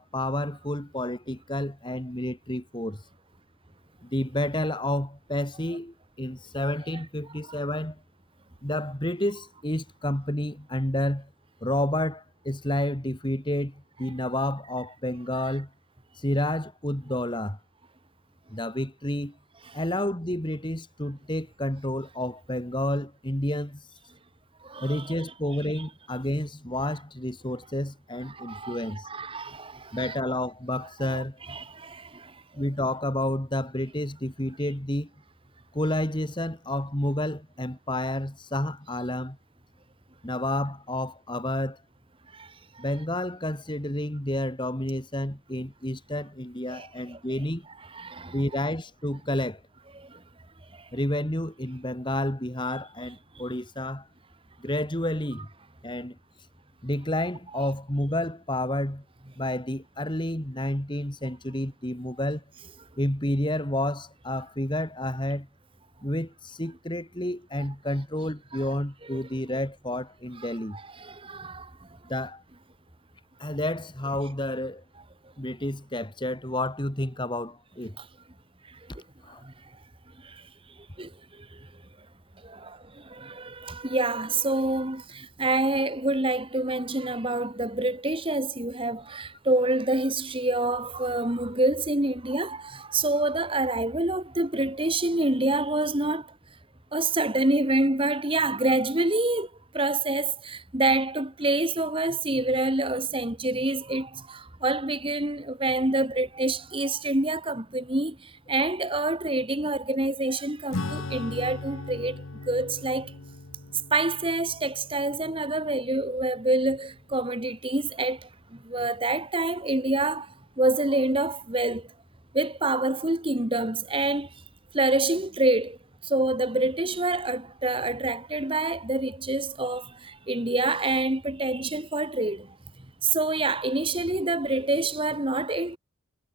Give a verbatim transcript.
powerful political and military force. The Battle of Passy in seventeen fifty-seven, the British East Company under Robert Clive defeated the Nawab of Bengal, Siraj ud Daulah. The victory allowed the British to take control of Bengal Indians' riches covering against vast resources and influence. Battle of Buxar, we talk about the British defeated the coalition of Mughal Empire Shah Alam, Nawab of Awadh, Bengal considering their domination in eastern India and gaining the rights to collect revenue in Bengal, Bihar, and Odisha gradually, and decline of Mughal power. By the early nineteenth century, the Mughal empire was a figured ahead with secretly and control beyond to the Red Fort in Delhi. The, that's how the British captured. What do you think about it? Yeah, so I would like to mention about the British as you have told the history of uh, Mughals in India. So, the arrival of the British in India was not a sudden event, but yeah, gradually process that took place over several uh, centuries. It's all began when the British East India Company and a trading organization come to India to trade goods like spices, textiles, and other valuable commodities. At uh, that time, India was a land of wealth with powerful kingdoms and flourishing trade. So, the British were at- uh, attracted by the riches of India and potential for trade. So, yeah, initially the British were not in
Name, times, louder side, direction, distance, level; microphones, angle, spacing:
voice 1, 0.0-3.0 4.0-8.0 8.6-11.3 11.6-15.7 16.2-17.6 18.5-19.3 19.7-23.9 24.8-29.1 29.9-31.4 32.5-35.1 35.7-39.4 40.2-41.8 42.8-47.7 48.3-49.6 50.9-54.1 54.6-55.5 55.8-56.2 56.8-59.0 59.4-62.4 63.0-65.5 66.0-70.8 72.0-72.4 73.4-74.8 75.4-78.0 79.2-79.4, left 1 dB, 25° left, 2.8 m, -30 dB
voice 2, 24.6-25.1 28.3-30.2 31.0-31.2 31.5-32.3 42.4-42.5 46.7-46.9 47.9-48.4 49.9-50.1 68.5-68.7 70.7-71.7 78.0-78.1 79.4-79.5 80.2-80.4 81.0-81.1 82.4-82.8 83.1-96.3 96.9-99.5 99.7-108.2 108.5-112.2 112.5-113.1 113.9-118.3 118.6-120.3 120.6-121.8 122.3-124.3 124.7-125.8 126.0-132.5 133.0-135.8, right 2 dB, 25° right, 2.1 m, -27 dB
Acoustic guitar / Strum, 110.7-116.6, left 2 dB, 85° left, 1.2 m, -38 dB
head